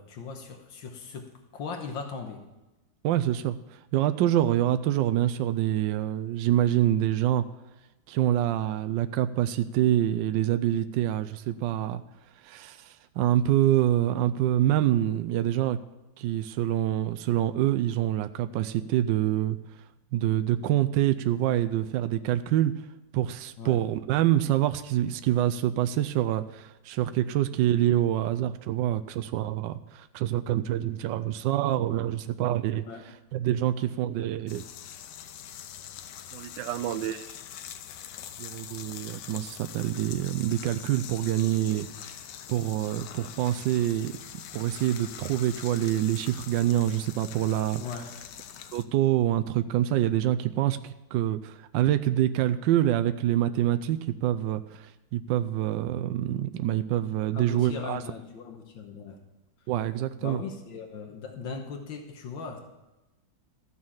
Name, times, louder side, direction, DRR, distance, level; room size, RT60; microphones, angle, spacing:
voice 1, 0.0-2.4 23.6-23.8 32.7-33.1 47.8-48.1 57.3-59.2 60.2-62.6, left 5 dB, 85° left, 4 dB, 1.9 m, -38 dB
voice 2, 3.0-7.4 8.1-12.0 12.4-15.8 16.2-19.6 20.1-22.7 23.1-32.8 33.3-34.6 36.3-37.3 38.4-41.9 42.5-44.1 44.5-47.8 48.7-58.0 59.7-60.4, right 12 dB, 80° right, 10 dB, 1.2 m, -26 dB
sound 1, 34.5-48.9, left 10 dB, 70° left, 1.2 m, -43 dB
14.0 x 6.4 x 7.2 m, 1.0 s
omnidirectional pair, 2.0 m